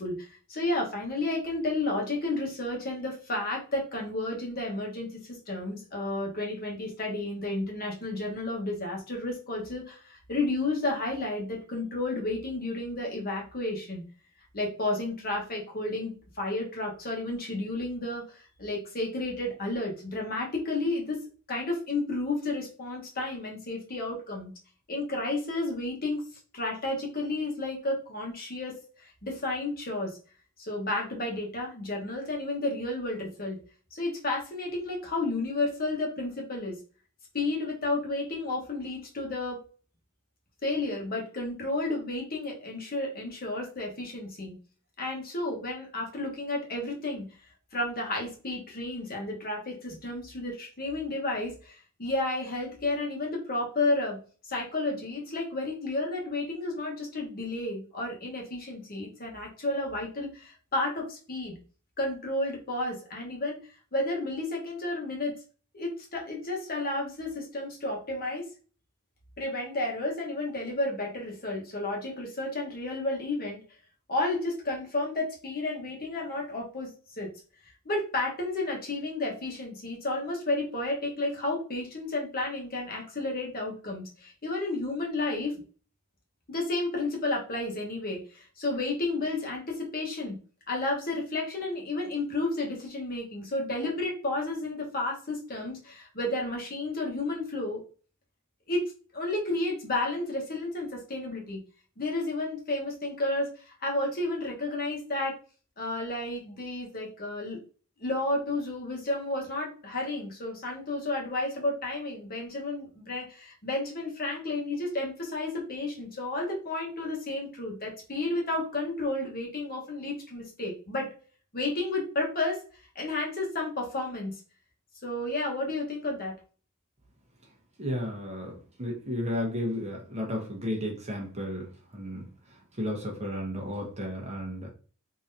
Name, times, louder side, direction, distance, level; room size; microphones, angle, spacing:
voice 1, 0.0-14.0 14.5-21.2 21.5-24.5 24.9-26.2 26.5-30.2 30.6-33.6 33.9-36.8 37.3-39.6 40.6-44.5 45.0-47.3 47.7-54.2 54.4-61.6 62.0-63.6 63.9-65.3 65.7-68.5 69.4-73.6 74.1-76.9 77.2-77.3 77.8-85.6 86.5-90.4 90.7-97.8 98.7-101.6 102.0-105.4 105.8-107.6 108.0-121.1 121.5-122.6 122.9-124.3 125.0-126.3, left 2 dB, 45° left, 1.2 m, -32 dB
voice 2, 127.8-132.3 132.8-134.7, left 1 dB, 30° right, 1.0 m, -33 dB
3.8 x 2.8 x 2.6 m
head